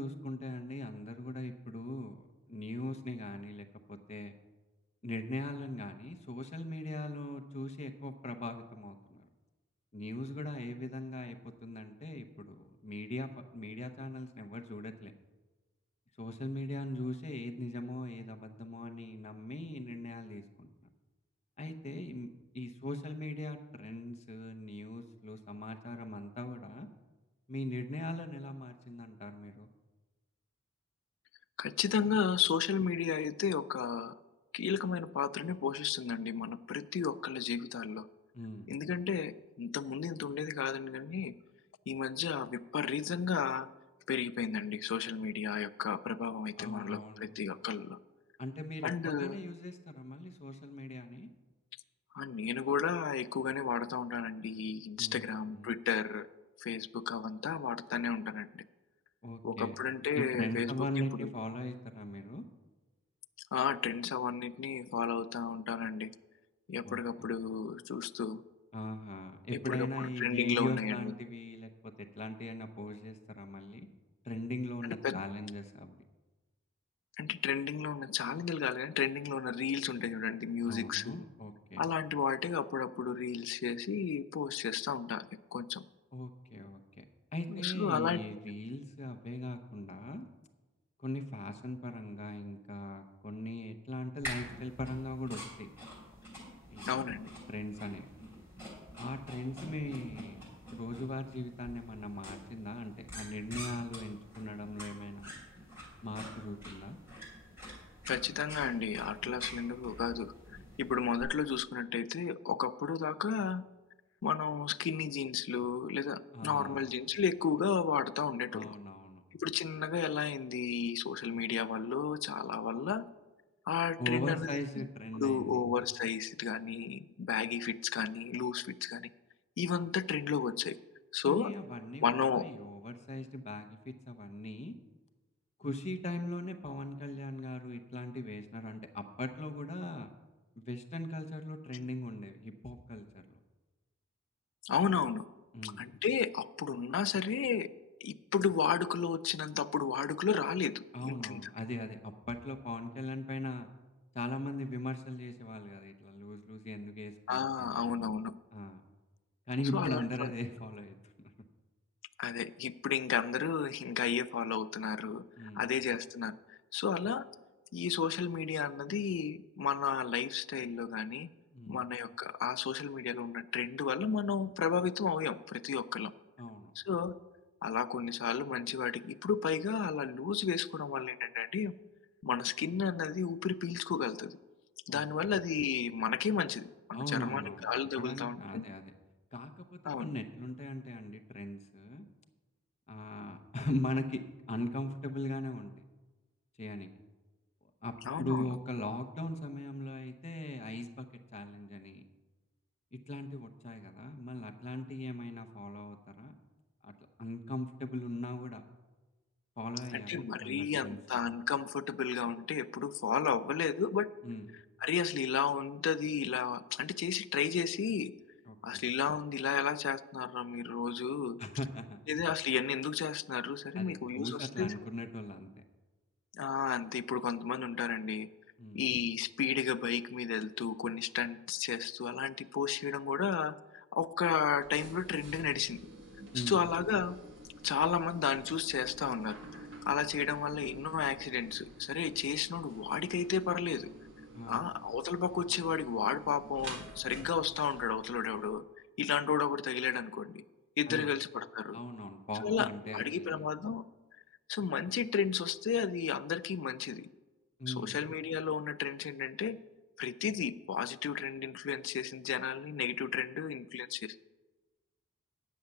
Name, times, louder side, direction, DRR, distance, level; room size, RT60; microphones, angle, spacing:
voice 1, 0.0-4.3 5.0-9.3 9.9-15.1 16.2-20.7 21.6-22.3 22.5-26.9 27.5-29.7 38.3-38.7 46.6-47.3 48.4-51.3 55.0-55.7 59.2-59.8 60.1-62.4 66.8-67.3 68.7-73.9 74.2-76.0 80.7-81.8 86.1-87.0 87.3-90.3 91.0-95.7 96.7-97.0 97.5-98.1 99.0-105.3 106.0-107.0 116.3-116.8 118.5-119.2 124.0-125.6 131.2-134.8 135.6-140.1 140.6-143.2 145.5-145.9 150.9-153.7 154.1-157.9 158.5-158.8 159.5-161.1 165.4-165.7 171.5-171.9 176.4-176.7 184.9-185.0 186.9-187.7 187.9-188.9 189.3-192.1 192.9-194.2 194.5-195.7 196.6-196.9 197.8-201.1 201.3-202.0 202.9-206.4 206.8-206.9 207.2-208.6 209.6-211.0 214.2-214.5 218.5-218.8 221.4-222.0 223.8-225.5 228.6-228.8 236.3-236.6 244.3-244.6 250.9-251.1 251.7-253.4 257.6-258.0, left 1 dB, 35° left, 6 dB, 0.6 m, -40 dB
voice 2, 31.6-34.2 34.5-38.1 38.7-41.3 41.9-43.7 44.1-48.0 48.8-49.4 52.1-56.3 56.6-58.7 59.4-60.9 61.1-61.3 63.5-66.1 66.7-68.4 69.7-71.1 74.8-75.2 77.2-81.2 81.8-85.8 87.5-88.2 96.9-97.3 108.1-110.3 110.8-113.6 114.2-118.8 119.3-123.1 123.7-124.8 125.1-129.1 129.6-130.8 131.1-131.5 132.0-132.5 144.6-145.3 145.6-147.7 148.0-151.4 157.3-158.4 159.7-160.3 162.2-165.3 165.5-167.3 167.7-171.3 171.7-176.1 176.8-177.2 177.6-181.7 182.2-184.4 184.9-188.7 189.9-190.1 198.1-198.5 209.9-214.1 214.8-218.1 218.6-221.4 222.1-224.7 226.3-228.3 228.7-235.8 236.3-237.2 237.6-239.4 239.9-243.9 244.5-248.6 249.0-250.4 250.8-251.8 252.4-253.8 254.5-257.1 257.7-259.6 260.0-264.2, left 7 dB, 75° left, 17 dB, 0.3 m, -33 dB
sound 1, 94.2-111.2, equal, 10° right, 2.8 m, -48 dB
sound 2, 234.6-248.5, right 1 dB, 70° right, 1.7 m, -50 dB
9.3 x 6.5 x 7.0 m, 1.2 s
head